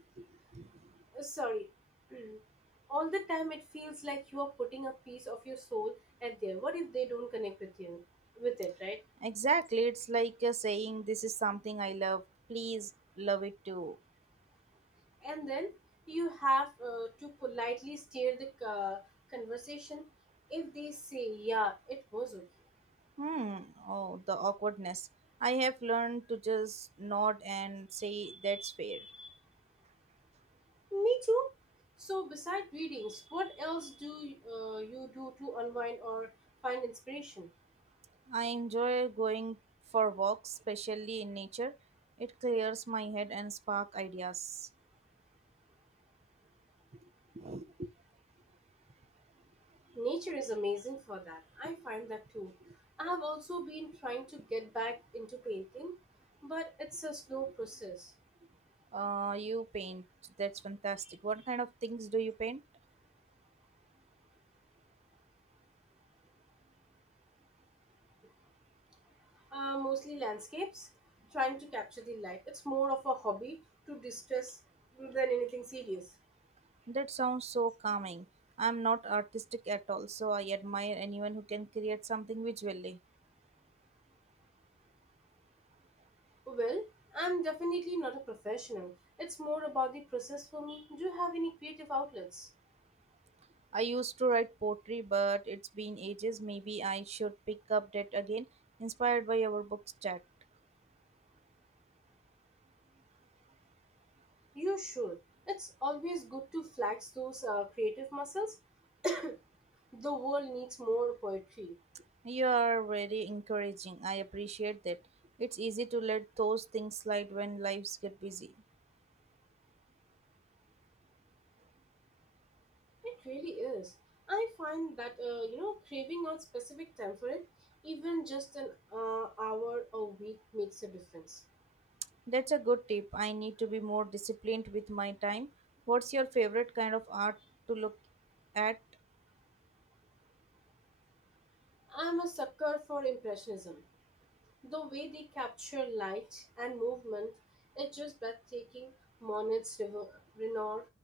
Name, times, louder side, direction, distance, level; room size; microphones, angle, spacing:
voice 1, 1.1-1.7 2.1-2.4 2.9-5.9 6.2-8.0 8.4-9.0 15.2-15.8 16.1-20.0 20.5-22.4 28.0-29.3 30.9-31.5 32.0-36.3 36.6-37.5 49.9-52.5 53.0-55.9 56.4-58.1 69.5-70.9 71.3-74.6 74.9-76.1 86.5-86.9 87.1-88.9 89.2-92.5 104.5-105.2 105.5-108.5 109.0-109.4 109.9-111.7 123.0-123.9 124.3-127.4 127.8-131.4 141.9-143.8 144.6-147.3 147.8-148.9 149.2-150.8, right 1 dB, 5° right, 2.9 m, -37 dB
voice 2, 9.2-12.2 12.5-12.9 13.2-14.0 23.2-25.1 25.4-29.1 38.3-39.6 39.9-41.7 42.2-44.7 47.4-47.9 52.7-52.8 58.9-60.0 60.4-62.6 76.9-78.3 78.6-83.0 93.7-98.5 98.8-100.2 112.2-115.0 115.4-118.5 132.3-135.5 135.9-137.4 137.7-137.9 138.5-138.8, right 4 dB, 35° right, 0.6 m, -34 dB
11.0 x 5.4 x 2.3 m
head